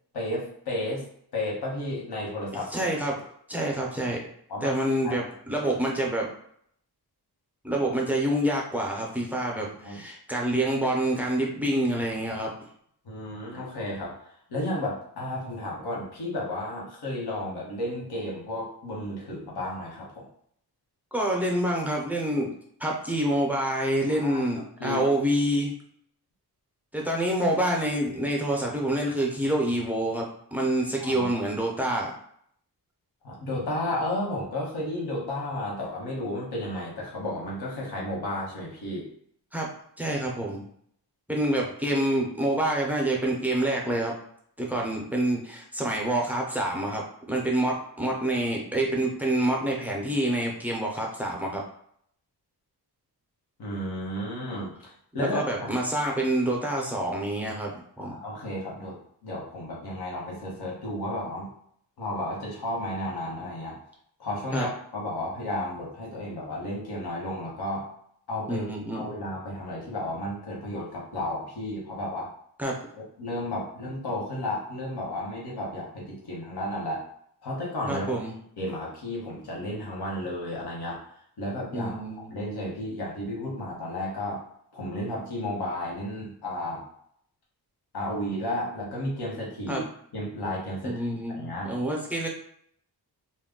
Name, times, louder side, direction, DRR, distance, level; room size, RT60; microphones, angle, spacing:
voice 1, 0.1-1.0 1.3-2.7 4.5-5.2 9.4-9.5 9.8-10.0 13.0-14.2 14.5-20.2 24.1-24.5 24.8-25.0 31.0-31.3 33.2-39.1 53.6-55.7 58.0-61.5 62.0-63.8 64.2-67.9 68.3-72.3 72.9-77.1 77.4-78.1 78.6-81.0 81.4-84.4 84.7-86.8 87.9-89.9 90.1-91.0 91.3-91.7, left 1 dB, 70° left, -3 dB, 1.1 m, -33 dB
voice 2, 2.5-3.2 3.5-4.2 4.6-6.3 7.6-12.5 21.1-22.5 22.8-25.7 26.9-32.1 39.5-39.7 40.0-40.6 41.3-44.1 44.6-51.6 55.2-58.2 64.5-64.7 68.5-69.0 72.6-72.8 77.9-78.3 81.7-82.3 89.7-89.8 90.8-92.3, right 1 dB, 5° right, -2 dB, 0.4 m, -27 dB
2.3 x 2.1 x 3.6 m, 0.67 s
wide cardioid pair, 175°, 40 cm